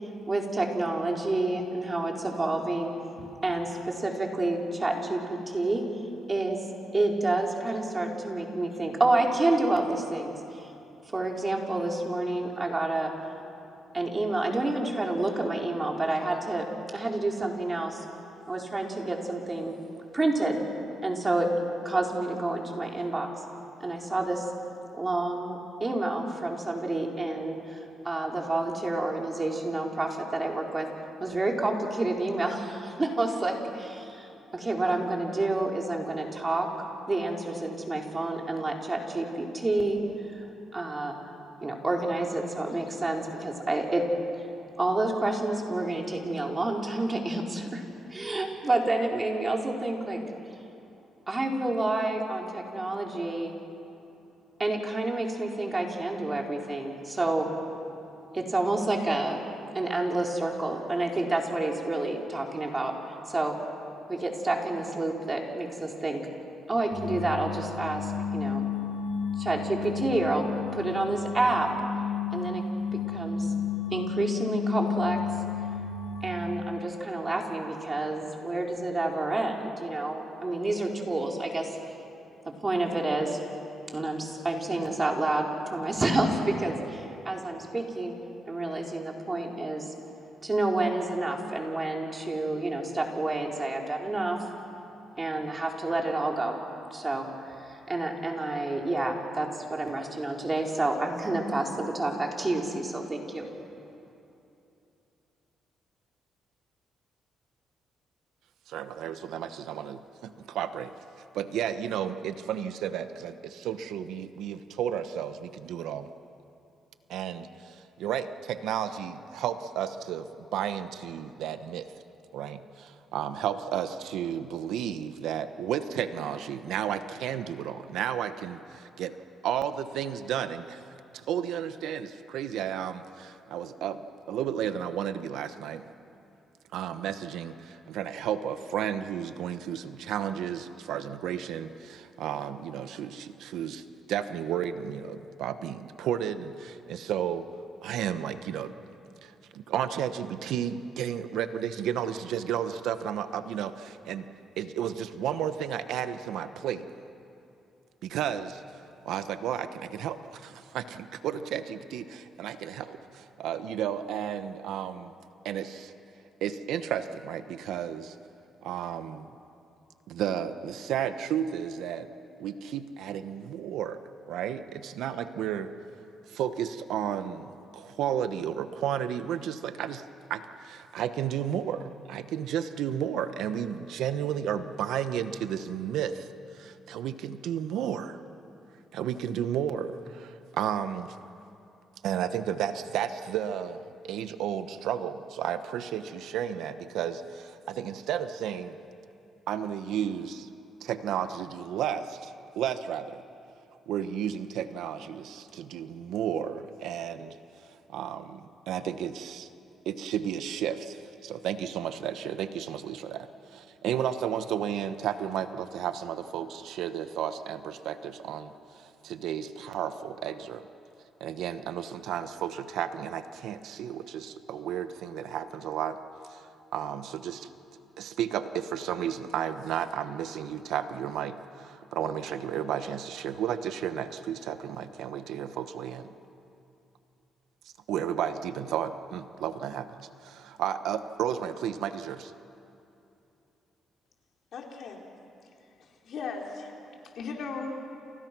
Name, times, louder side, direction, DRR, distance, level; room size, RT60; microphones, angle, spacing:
voice 1, 0.3-2.9 3.2-5.8 6.3-6.6 6.9-10.7 11.1-13.1 13.9-16.7 16.9-18.0 18.5-19.8 20.1-20.6 21.0-21.5 21.8-23.3 23.8-24.5 24.9-27.8 28.0-30.9 31.2-36.7 37.1-40.0 40.3-40.5 40.7-41.2 41.6-44.0 44.8-47.8 48.1-50.2 51.3-53.5 54.6-57.5 58.3-59.4 59.7-62.9 63.3-63.6 64.1-66.2 66.7-68.6 69.4-71.7 72.3-72.6 72.9-73.5 73.9-75.2 76.2-81.7 82.4-83.4 83.9-88.1 88.5-89.9 90.4-94.4 95.2-96.6 96.9-97.3 97.6-103.5, right 2 dB, 25° right, 0 dB, 4.4 m, -29 dB
sound 1, 66.9-76.6, left 6 dB, 45° left, 6.3 m, -32 dB
voice 2, 108.7-110.9 111.3-116.1 117.1-121.9 122.3-129.2 129.4-130.8 131.1-134.0 134.3-135.8 136.7-143.8 144.1-147.5 147.8-148.7 149.2-154.2 154.6-156.8 158.0-158.6 159.0-165.1 165.4-165.9 166.4-168.1 168.6-169.3 170.1-172.1 172.4-174.0 174.3-175.7 176.3-180.0 180.3-186.2 186.6-188.2 188.9-191.1 192.0-198.8 199.5-200.5 200.8-203.2 203.9-207.3 207.9-209.5 209.9-218.5 219.0-220.7 221.2-226.0 226.7-227.5 228.0-236.1 237.9-242.3, right 9 dB, 85° right, 11 dB, 1.1 m, -33 dB
voice 3, 244.5-245.0 245.8-246.7 247.0-247.7, left 4 dB, 65° left, 0 dB, 4.2 m, -37 dB
29.5 x 29.0 x 6.2 m, 2.8 s
cardioid pair, 90°, 0 cm